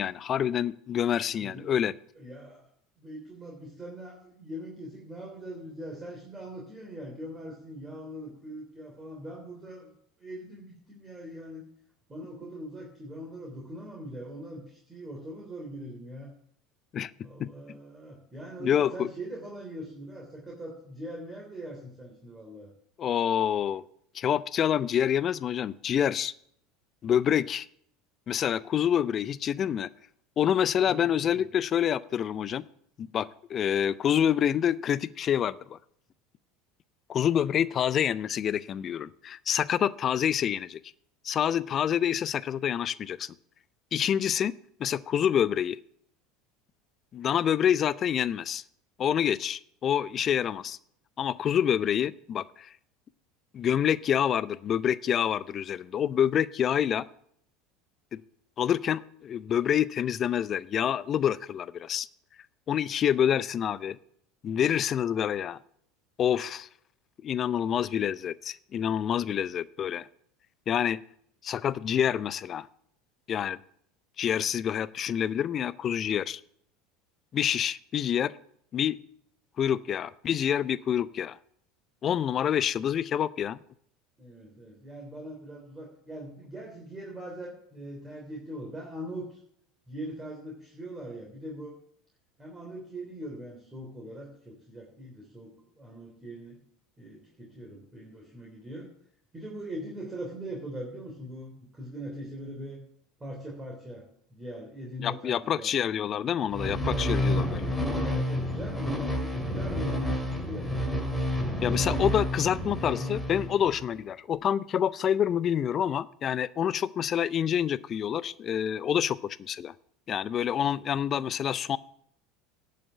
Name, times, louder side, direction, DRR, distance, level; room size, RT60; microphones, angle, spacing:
voice 1, 0.0-1.9 16.9-17.1 17.4-17.5 18.6-19.1 23.0-23.8 24.1-26.3 27.0-27.7 28.3-29.9 30.4-32.6 33.0-35.8 37.1-40.8 41.2-43.3 43.9-44.5 44.8-45.8 47.1-48.6 49.0-50.8 51.2-52.7 53.5-57.1 58.1-58.2 58.6-62.1 62.7-64.0 64.4-65.6 66.2-66.7 67.2-70.1 70.7-71.0 71.4-72.7 73.3-73.6 74.2-76.4 77.3-78.3 78.7-79.0 79.6-81.4 82.0-83.6 105.0-107.6 111.6-119.7 120.1-121.8, left 9 dB, 40° left, 18 dB, 0.5 m, -27 dB
voice 2, 1.4-1.7 2.2-2.7 3.0-9.9 10.2-11.6 12.1-16.3 17.2-22.7 30.8-31.5 69.1-69.5 84.2-89.4 89.9-91.8 92.4-96.6 97.0-98.9 99.3-102.8 103.2-104.0 104.3-105.7 107.2-107.6 108.0-110.7, right 1 dB, 20° right, -1 dB, 3.2 m, -41 dB
sound 1, 106.5-114.0, equal, ahead, 2.5 m, -30 dB
11.0 x 5.7 x 8.6 m, 0.67 s
hypercardioid pair, 80°, 0 cm